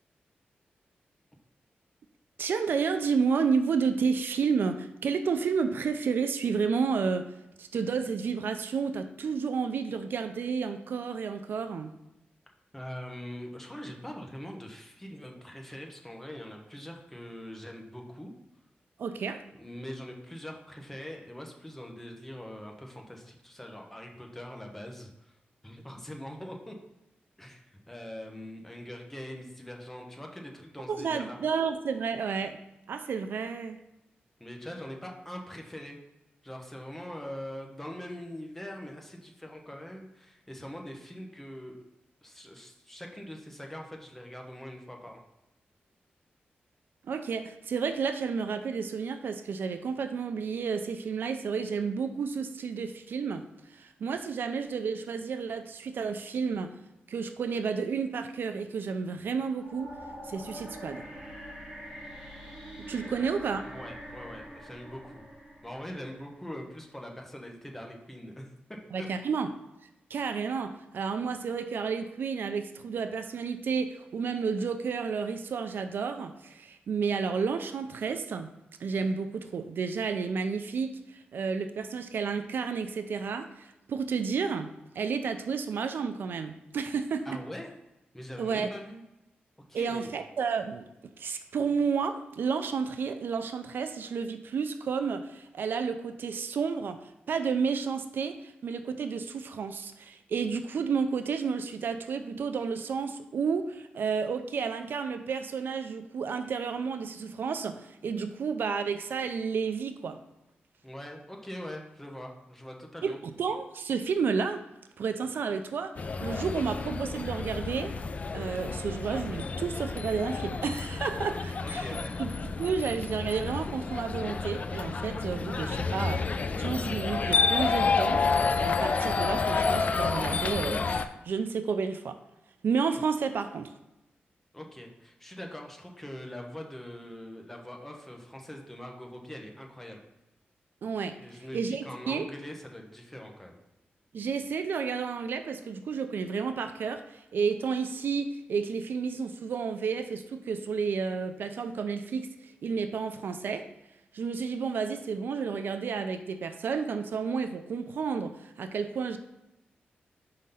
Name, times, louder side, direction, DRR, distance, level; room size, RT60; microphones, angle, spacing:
voice 1, 2.4-7.3 7.6-11.9 19.0-19.4 30.9-32.6 32.9-33.8 47.1-53.4 53.7-56.7 57.1-59.9 60.3-61.1 62.8-63.6 68.9-69.5 70.1-78.5 78.8-87.4 88.4-88.7 89.7-90.8 91.2-97.0 97.3-110.2 113.0-114.6 115.0-118.0 118.3-126.2 126.6-128.2 128.6-132.2 132.6-133.7 140.8-142.3 144.1-153.7 154.1-159.2, right 5 dB, 70° right, 8 dB, 0.4 m, -31 dB
voice 2, 12.7-18.3 19.5-25.3 25.6-26.8 27.4-31.4 34.4-36.0 36.4-41.8 42.2-45.2 63.0-63.1 63.6-65.2 65.6-69.1 87.2-87.7 88.1-89.0 89.7-90.2 110.8-113.2 121.6-122.8 134.5-140.1 141.2-143.6, equal, 10° left, 1 dB, 0.9 m, -43 dB
sound 1, 59.6-66.7, equal, 15° right, 2.1 m, -45 dB
sound 2, 116.0-131.1, left 4 dB, 40° left, 0.4 m, -30 dB
5.1 x 3.9 x 5.6 m, 0.93 s
wide cardioid pair, 150°, 4 cm